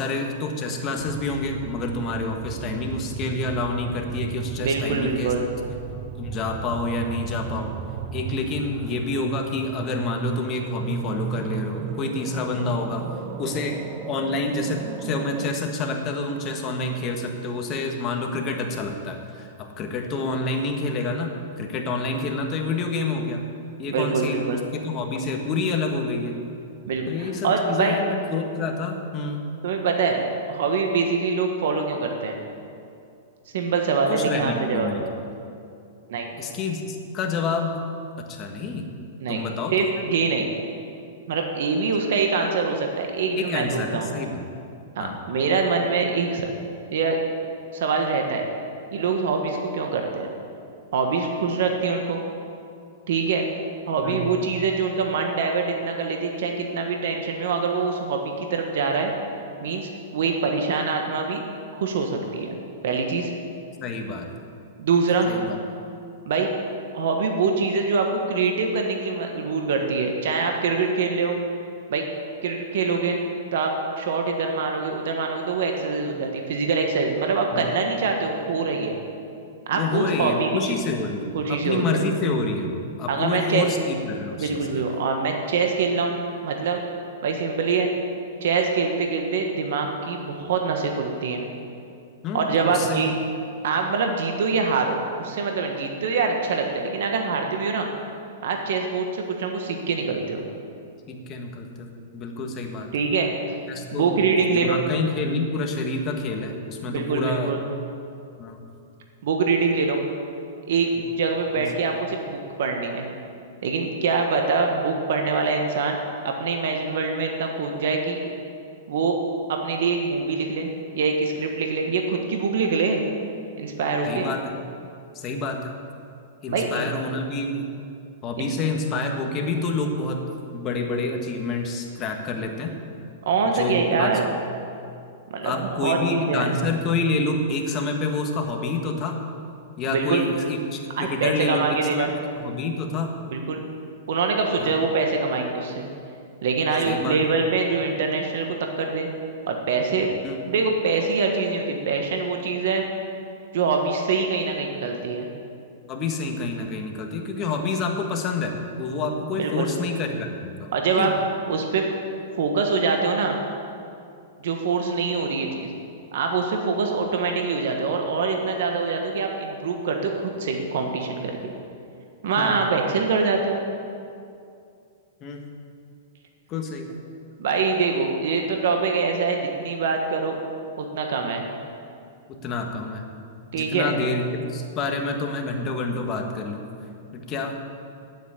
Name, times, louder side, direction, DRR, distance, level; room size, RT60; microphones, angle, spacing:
voice 1, 0.0-5.3 6.2-7.7 8.1-13.1 13.4-13.8 14.1-23.4 23.8-26.4 27.1-29.4 34.1-35.0 36.4-37.8 38.2-38.9 39.3-39.9 43.4-44.4 45.0-45.2 54.0-54.3 63.8-64.3 65.3-65.5 77.5-77.7 79.7-84.9 92.2-93.1 101.1-102.9 103.7-104.2 104.5-107.5 108.4-108.6 111.6-111.7 124.0-124.6 125.1-125.8 126.4-127.7 128.2-130.2 130.5-132.7 133.4-134.2 135.4-139.2 139.8-143.1 144.6-144.8 146.8-147.2 150.2-150.4 155.9-160.7 161.0-161.1 172.4-172.6 175.2-175.5 176.5-176.9 182.3-183.0 183.5-186.6 187.1-187.6, left 3 dB, 30° left, 3 dB, 1.5 m, -28 dB
sound 1, 1.0-15.5, right 8 dB, 30° right, 0.5 m, -34 dB
voice 2, 4.6-5.5 7.5-7.6 23.9-24.6 26.8-28.0 29.6-30.2 30.5-32.4 33.5-34.9 36.1-36.3 39.2-39.4 39.7-40.5 41.3-44.1 44.9-46.5 46.9-47.2 47.7-48.4 48.9-50.3 50.9-52.2 53.1-53.4 53.9-59.1 59.6-61.4 61.7-62.6 62.8-63.3 64.8-65.3 66.3-66.5 66.9-71.4 71.9-72.0 72.4-73.2 73.5-79.0 79.7-80.5 81.3-82.0 83.1-83.7 84.4-86.2 86.4-86.8 87.2-87.9 88.4-91.4 92.3-93.1 93.6-97.9 98.4-100.4 102.9-103.3 103.9-104.8 106.8-107.6 109.2-110.0 110.7-113.1 113.6-116.0 116.2-118.2 118.9-119.2 119.5-123.0 123.6-124.3 126.5-126.9 128.4-128.5 133.2-134.3 135.3-136.5 139.9-140.2 141.0-142.1 143.3-143.6 144.1-145.9 146.4-148.5 148.8-149.1 149.5-150.1 150.5-152.9 153.5-155.3 159.4-159.7 160.7-161.1 161.5-161.8 162.4-163.4 164.4-165.7 166.1-171.5 172.2-173.6 177.4-180.4 180.8-181.4 183.5-183.9, right 4 dB, 70° right, 3 dB, 1.4 m, -24 dB
9.3 x 8.1 x 8.9 m, 2.5 s
hypercardioid pair, 145°, 0 cm